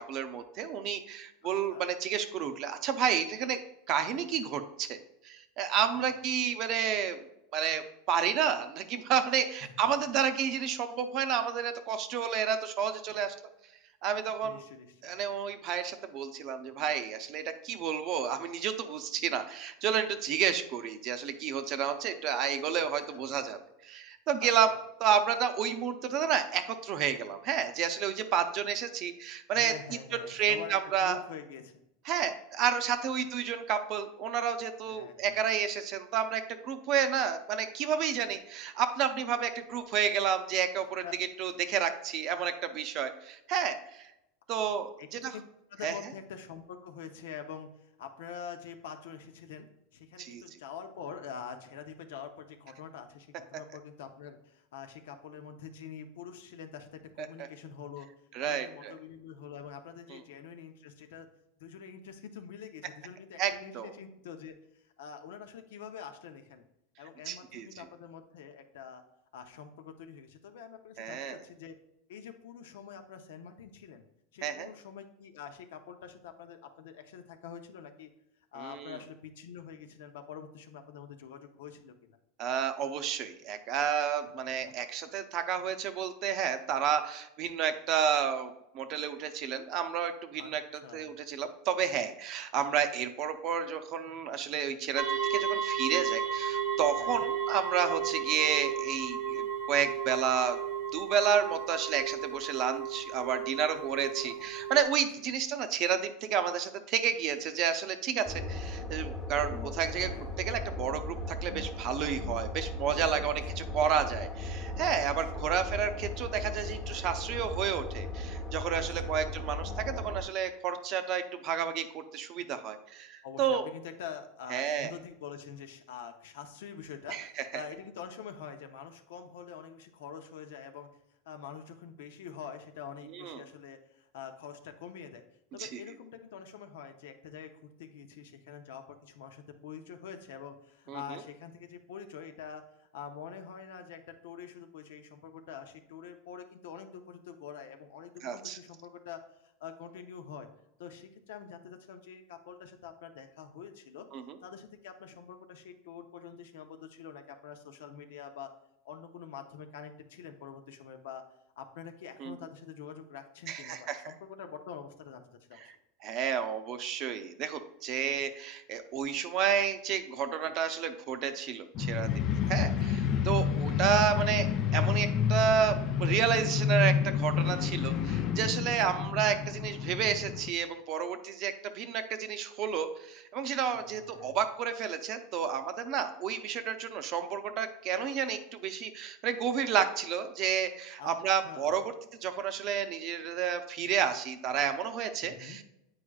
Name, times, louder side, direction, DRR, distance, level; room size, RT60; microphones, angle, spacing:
voice 1, 0.0-3.6 3.9-5.0 5.2-7.2 7.5-13.3 14.0-14.6 15.0-24.7 25.0-29.7 30.3-31.2 32.1-44.1 44.5-45.3 45.8-45.9 50.2-50.4 58.3-58.9 63.4-63.9 67.3-67.7 71.0-71.4 74.4-74.7 78.6-78.9 82.4-100.6 100.9-110.1 110.4-123.6 124.5-124.9 127.1-127.2 133.2-133.4 135.6-135.8 140.9-141.2 148.2-148.6 154.1-154.2 162.2-162.3 163.5-164.1 165.6-165.7 166.0-172.1 172.5-174.5 174.7-191.9 192.2-195.6, right 8 dB, 40° right, 10 dB, 0.6 m, -31 dB
voice 2, 1.4-1.8 5.9-6.2 9.6-9.7 13.1-13.2 14.1-15.1 22.7-22.8 23.1-23.2 24.4-24.8 29.5-31.8 34.8-35.4 41.0-41.2 45.0-45.4 45.7-49.7 49.9-58.1 58.4-61.3 61.6-66.6 67.0-69.0 69.3-71.7 72.1-74.0 74.3-78.1 78.5-82.2 84.6-84.8 90.4-90.5 90.8-91.1 97.0-97.3 103.7-103.8 104.2-104.5 109.9-110.4 112.8-113.5 115.0-115.6 118.7-119.1 123.2-130.9 131.3-135.2 135.5-149.2 149.6-150.5 150.8-154.1 154.4-158.5 158.8-161.2 161.6-165.2 165.5-165.6 170.4-170.6 172.4-172.5 172.9-173.0 178.8-179.1 183.7-184.4 191.0-191.1 191.4-191.8 195.2-195.6, left 8 dB, 85° left, 8 dB, 0.7 m, -46 dB
sound 1, 95.0-104.8, right 8 dB, 75° right, 0.7 m, -33 dB
sound 2, 108.2-120.2, left 2 dB, 5° left, 0.9 m, -37 dB
sound 3, 171.7-180.5, left 8 dB, 40° left, 0.4 m, -29 dB
8.6 x 4.8 x 2.3 m, 0.84 s
supercardioid pair, 155°, 0 cm